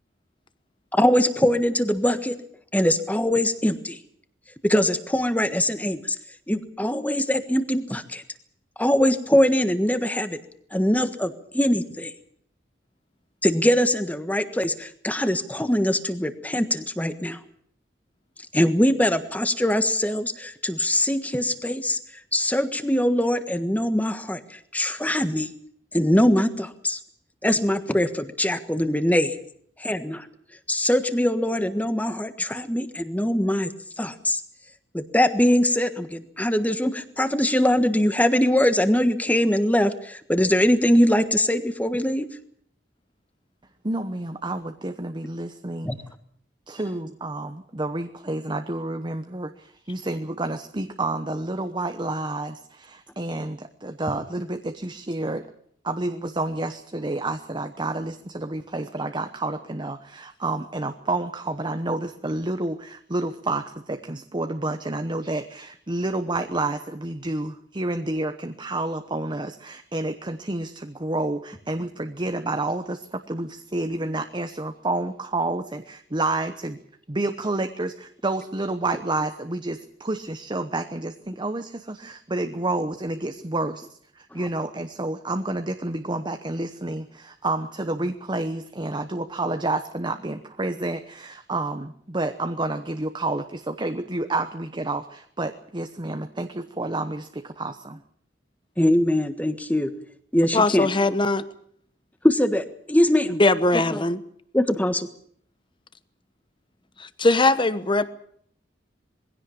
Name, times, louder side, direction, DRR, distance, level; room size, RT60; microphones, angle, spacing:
voice 1, 0.9-2.4 2.7-4.0 4.6-6.1 6.5-8.2 8.8-10.4 10.7-12.1 13.4-17.4 18.5-22.0 22.3-25.5 25.9-27.0 27.4-29.3 29.8-30.3 30.7-33.7 34.0-34.4 34.9-42.3 45.8-46.0 98.8-99.9 100.3-100.9 102.2-103.3 103.7-104.0 104.5-105.1, left 1 dB, 10° left, 10 dB, 1.5 m, -22 dB
voice 2, 43.8-45.9 46.7-55.5 55.8-76.8 77.1-83.9 84.1-98.0, right 2 dB, 25° right, 7 dB, 1.0 m, -29 dB
voice 3, 100.5-101.4 103.4-104.2 107.2-108.1, left 2 dB, 25° left, 13 dB, 1.1 m, -20 dB
21.0 x 16.5 x 8.7 m, 0.64 s
head